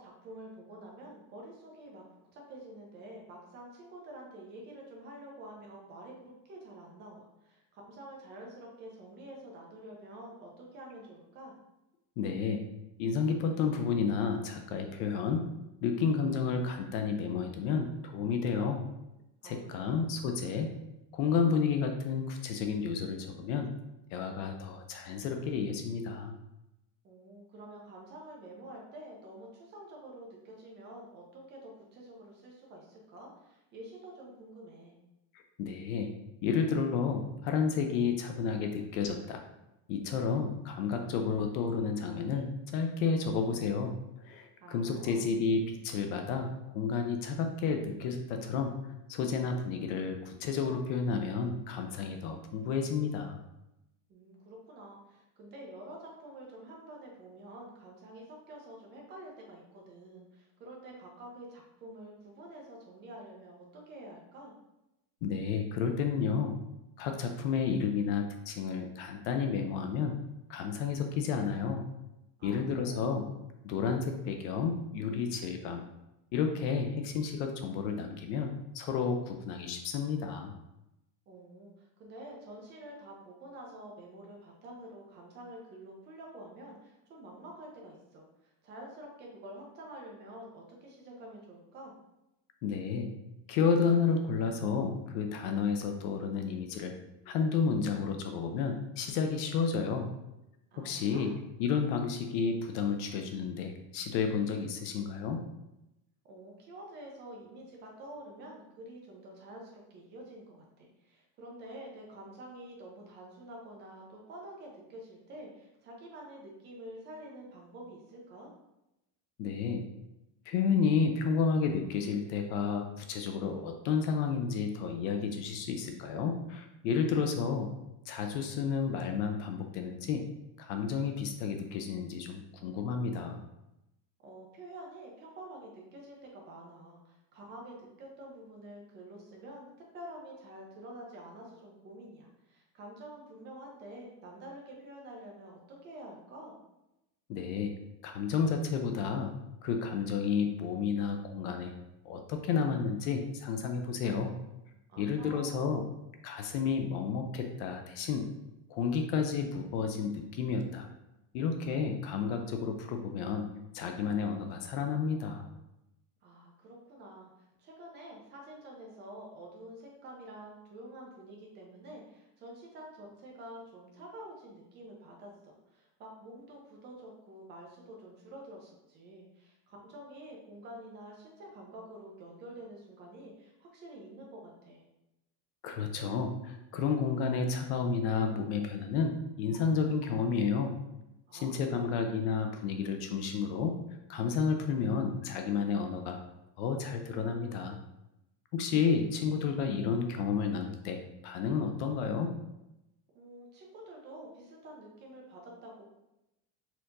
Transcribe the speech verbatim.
작품을 보고 나면 머릿속이 막 복잡해지는데 막상 친구들한테 얘기를 좀 하려고 하면 말이 그렇게 잘 안 나와. 감상을 자연스럽게 정리해서 놔두려면 어떻게 하면 좋을까? 네, 인상 깊었던 부분이나 작가의 표현, 느낀 감정을 간단히 메모해두면 도움이 돼요. 아, 색감, 그래? 소재, 공간 분위기 같은 구체적인 요소를 적으면 대화가 더 자연스럽게 이어집니다. 오, 그러면 감상을 메모할 때 너무 추상적으로 느껴지면 어떻게 더 구체적으로 쓸 수가 있을까? 예시도 좀 궁금해. 네, 예를 들어 파란색이 차분하게 느껴졌다. 이처럼 감각적으로 떠오르는 장면을 짧게 적어보세요. 금속 알았어. 재질이 빛을 받아 공간이 차갑게 느껴졌다처럼 소재나 분위기를 구체적으로 표현하면 감상이 더 풍부해집니다. 음, 그렇구나. 근데 여러 작품을 좀 한 번에 보면 감상이 섞여서 좀 헷갈릴 때가 있거든. 그럴 때 각각의 작품을 구분해서 정리하려면 어떻게 해야 할까? 네, 그럴 때는요. 각 작품의 이름이나 특징을 간단히 메모하면 감상이 섞이지 않아요. 아, 예를 들어서 그래? 노란색 배경, 유리 질감, 이렇게 핵심 시각 정보를 남기면 서로 구분하기 쉽습니다. 오, 근데 전시를 다 보고 나서 메모를 바탕으로 감상을 글로 풀려고 하면 좀 막막할 때가 있어. 자연스럽게 그걸 확장하려면 어떻게 시작하면 좋을까? 네, 키워드 하나를 골라서 그 단어에서 떠오르는 이미지를 한두 문장으로 적어보면 시작이 쉬워져요. 혹시 아. 이런 방식이 부담을 줄여주는데 시도해 본 적 있으신가요? 어, 키워드에서 이미지가 떠오르면 글이 좀 더 자연스럽게 이어지는 것 같아. 그런데 내 감상이 너무 단순하거나 또 뻔하게 느껴질 때 자기만의 느낌을 살리는 방법이 있을까? 네, 표현이 평범하게 느껴질 때가 구체적으로 어떤 상황인지 더 이야기해 주실 수 있을까요? 예를 들어서 자주 쓰는 말만 반복되는지 감정이 비슷하게 느껴지는지 좀 궁금합니다. 어, 표현이 평범하게 느껴질 때가 많아. 강하게 느꼈던 부분을 글로 쓰면 특별함이 잘 드러나지 않아서 좀 고민이야. 감정은 분명한데 남다르게 표현하려면 어떻게 해야 할까? 네, 감정 자체보다 그 감정이 몸이나 공간에 어떻게 남았는지 상상해 보세요. 예를 아하. 들어서 가슴이 먹먹했다 대신 공기까지 무거워진 느낌이었다. 이렇게 감각적으로 풀어보면 자기만의 언어가 살아납니다. 아, 그렇구나. 최근에 사진전에서 어두운 색감이랑 조용한 분위기 때문에 전시장 전체가 좀 차가워진 느낌을 받았어. 막 몸도 굳어졌고 말수도 좀 줄어들었었지. 감정이 공간이나 신체 감각으로 연결되는 순간이 확실히 있는 것 같아. 그렇죠. 그런 공간의 차가움이나 몸의 변화는 인상적인 경험이에요. 신체 아. 감각이나 분위기를 중심으로 감상을 풀면 자기만의 언어가 더 잘 드러납니다. 혹시 친구들과 이런 경험을 나눌 때 반응은 어떤가요? 어, 친구들도 비슷한 느낌을 받았다고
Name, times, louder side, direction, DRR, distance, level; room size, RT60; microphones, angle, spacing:
voice 1, 0.0-2.0 2.3-11.5 19.4-20.0 27.0-35.0 44.6-45.3 54.1-64.5 72.4-73.0 81.3-91.9 100.7-101.4 106.2-118.5 134.2-139.7 139.9-146.5 154.9-155.7 166.2-184.8 191.3-191.9 203.1-205.9, right 1 dB, 20° right, -1 dB, 0.5 m, -48 dB
voice 2, 12.2-12.6 13.0-15.4 15.8-18.9 19.4-20.7 21.1-23.7 24.1-26.3 35.6-36.1 36.4-39.4 39.9-48.7 49.1-53.4 65.2-66.6 67.0-70.1 70.5-71.8 72.4-73.2 73.6-75.8 76.3-78.5 78.7-80.5 92.6-93.1 93.5-96.9 97.3-100.1 100.8-101.3 101.6-105.4 119.4-119.8 120.5-127.7 128.1-130.2 130.6-133.4 147.3-147.7 148.0-149.3 149.6-151.7 152.1-154.3 155.0-155.8 156.2-158.3 158.7-160.9 161.3-163.4 163.7-165.5 185.6-189.1 189.4-190.7 191.4-193.7 194.1-196.2 196.6-197.8 198.5-201.0 201.2-202.3, left 6 dB, 50° left, 5 dB, 0.5 m, -31 dB
4.3 x 2.9 x 2.5 m, 0.89 s
cardioid pair, 165°, 49 cm